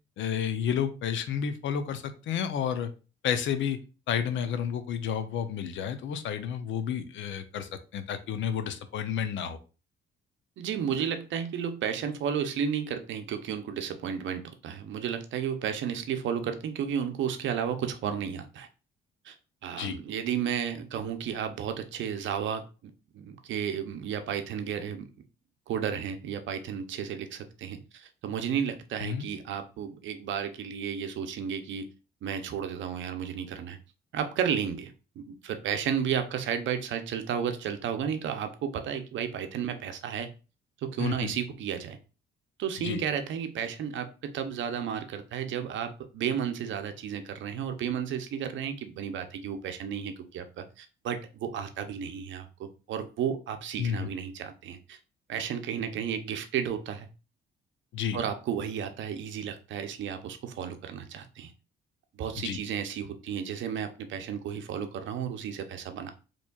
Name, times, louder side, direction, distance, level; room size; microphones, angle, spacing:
voice 1, 0.2-2.9 3.2-3.8 4.1-9.6 19.8-20.0 29.0-29.3 41.0-41.3 42.8-43.0 53.8-54.1 57.9-58.2 62.4-62.6, left 8 dB, 75° left, 0.6 m, -31 dB
voice 2, 10.6-18.7 19.2-19.4 19.6-25.1 25.7-31.9 32.2-33.8 34.1-40.3 40.8-42.0 42.6-55.0 55.3-57.1 58.1-61.5 62.1-66.1, right 8 dB, 75° right, 0.7 m, -33 dB
4.3 x 3.0 x 2.4 m
cardioid pair, 90°, 20 cm